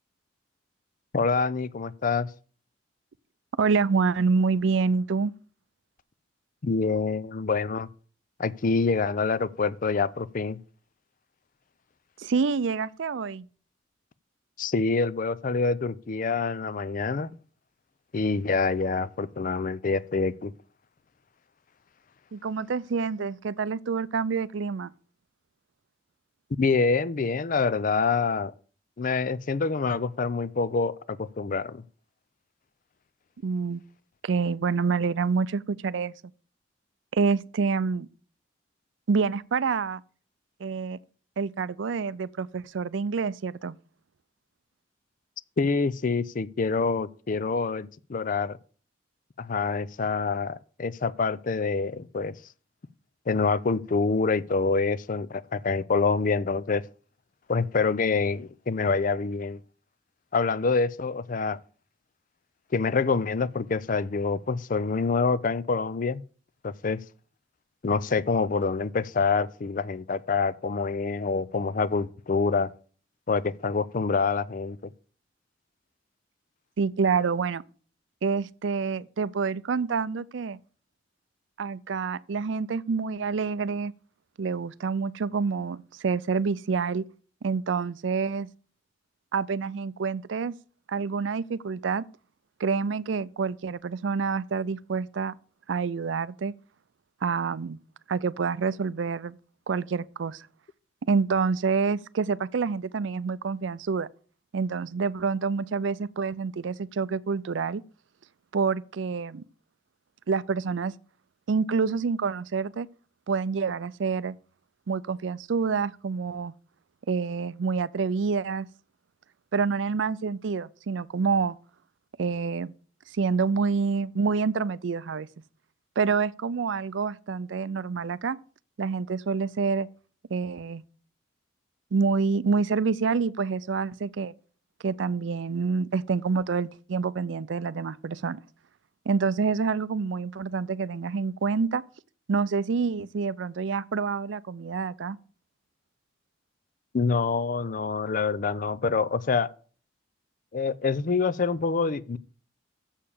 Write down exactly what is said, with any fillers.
Hola Dani, ¿cómo estás? Hola Juan, muy bien, ¿y tú? Bien, bueno, aquí llegando al aeropuerto ya por fin. Sí, llegaste hoy. Sí, el vuelo salió de Turquía en la mañana y ya, ya, afortunadamente ya estoy aquí. ¿Y cómo te sientes? ¿Qué tal estuvo el cambio de clima? Bien, bien, la verdad, me siento que me va a costar muy poco acostumbrarme. Mm, ok, bueno, me alegra mucho escuchar eso. Este, mm, vienes para eh, el cargo de, de profesor de inglés, ¿cierto? Sí, sí, sí, quiero, quiero explorar, ajá, esa, esa parte de, pues, de nueva cultura y todo eso en- acá en Colombia, entonces, pues espero que, que me vaya bien. Hablando de eso, o sea, ¿qué me recomiendas? Porque, o sea, yo pues soy muy nuevo acá en Colombia, entonces no sé cómo por dónde empezar, si la gente acá cómo es o cómo es la cultura o a qué está acostumbrada la gente. Sí, claro, bueno, este, te puedo ir contando que acá la gente es muy alegre, le gusta mucho como ser servicial, entonces apenas encuentres alguna dificultad, créeme que cualquier persona va a estar dispuesta a ayudarte a, a que puedas resolver cualquier cosa. Entonces, que sepas que la gente también es muy confianzuda. Entonces, de pronto muchas veces puedes sentir ese choque cultural porque las personas, incluso sin conocerte, pueden llegar a ser muy confianzudas, como eh, muy atrevidas, pero no en el mal sentido, sino como eh, siendo muy, muy entrometidos a veces. Pero es como algo bastante normal acá. La gente suele ser eh, muy, muy servicial y pues eso hace que, que también estén como todo el tiempo pendientes de las demás personas. Entonces eso es algo como muy importante que tengas en cuenta. No sé si, si de pronto ya has probado la comida de acá. No, no, la verdad no, pero, o sea, eh, eso sí iba a ser un poco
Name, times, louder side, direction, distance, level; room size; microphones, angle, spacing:
voice 1, 1.1-2.3 6.6-7.9 8.4-10.6 14.6-17.3 18.1-20.5 26.6-28.5 29.0-31.8 45.6-48.6 49.4-52.3 53.3-56.8 57.5-59.6 60.3-61.6 62.7-66.2 66.6-67.0 67.8-72.7 73.3-74.8 146.9-149.5 150.5-152.2, left 4 dB, 45° left, 0.5 m, -26 dB
voice 2, 3.6-5.3 12.2-13.5 22.3-24.9 33.4-33.8 34.2-36.1 37.1-38.1 39.1-40.0 40.6-41.0 41.4-43.7 76.8-77.6 78.2-80.6 81.6-83.9 84.4-87.0 87.4-88.5 89.3-90.5 90.9-92.0 92.6-95.3 95.7-96.5 97.2-97.8 98.1-99.4 99.7-100.5 101.1-104.1 104.5-107.8 108.5-109.4 110.3-110.9 111.5-112.9 113.3-114.4 114.9-116.5 117.1-118.7 119.5-121.6 122.2-122.7 123.1-125.3 126.0-128.4 128.8-129.9 130.3-130.8 131.9-134.3 134.8-138.4 139.1-141.8 142.3-145.2, right 5 dB, 75° right, 0.4 m, -27 dB
7.3 x 6.7 x 6.9 m
head